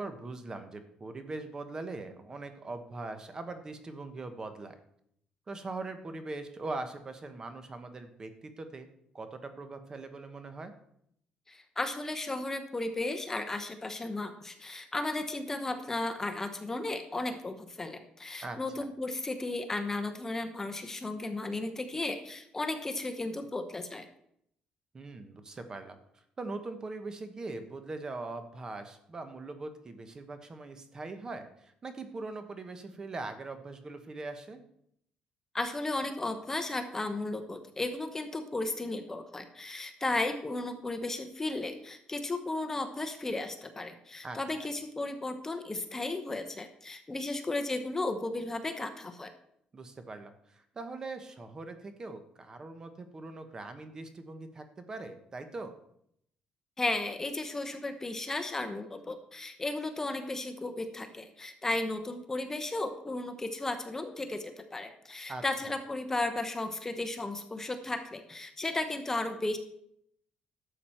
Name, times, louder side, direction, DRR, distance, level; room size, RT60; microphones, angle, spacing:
voice 1, 0.0-4.7 5.5-8.9 9.1-10.7 18.4-18.9 24.9-26.0 26.4-34.6 44.2-44.4 49.7-55.7 65.3-65.7, right 3 dB, 25° right, 9 dB, 1.1 m, -41 dB
voice 2, 11.5-24.1 35.5-49.3 56.8-69.6, left 2 dB, 15° left, 8 dB, 0.9 m, -34 dB
11.5 x 7.1 x 4.4 m, 0.72 s
cardioid pair, 125°, 3 cm